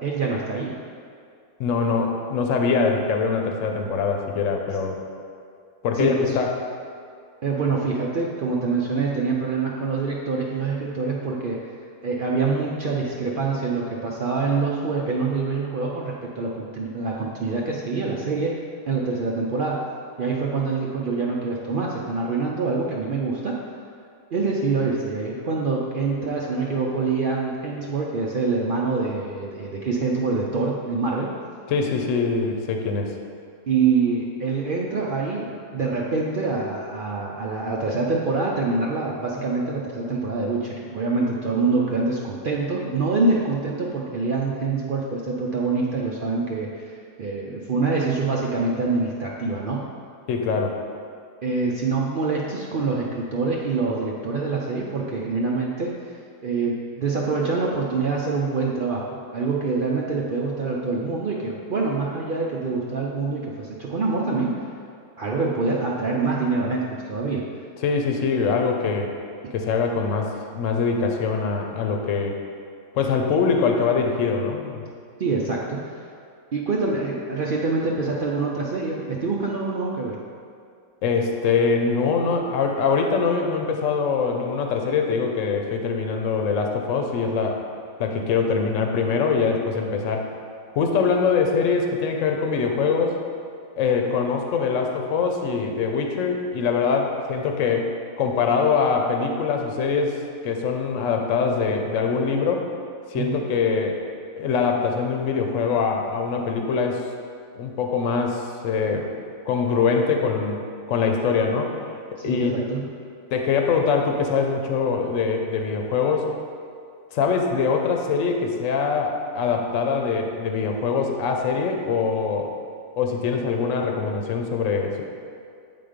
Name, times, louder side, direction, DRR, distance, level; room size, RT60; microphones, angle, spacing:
voice 1, 0.0-0.7 5.9-6.4 7.4-11.6 12.0-18.5 18.9-19.8 20.2-23.6 24.3-31.3 33.7-46.9 47.2-49.8 51.4-55.9 56.4-64.5 65.2-67.4 75.2-76.1 76.5-80.2 103.1-103.4 112.2-112.8, right 4 dB, 60° right, -3 dB, 0.5 m, -25 dB
voice 2, 1.6-5.0 5.8-6.6 31.7-33.1 50.3-50.8 67.8-69.1 69.5-72.4 72.9-74.8 81.0-87.6 88.0-90.3 90.7-93.2 93.8-97.9 98.2-100.2 100.4-102.7 103.1-104.0 104.4-107.1 107.6-109.1 109.5-110.6 110.9-111.7 112.2-112.5 113.3-116.3 117.1-122.5 123.0-125.0, left 5 dB, 65° left, 3 dB, 1.0 m, -23 dB
8.5 x 3.8 x 5.1 m, 2.3 s
omnidirectional pair, 1.5 m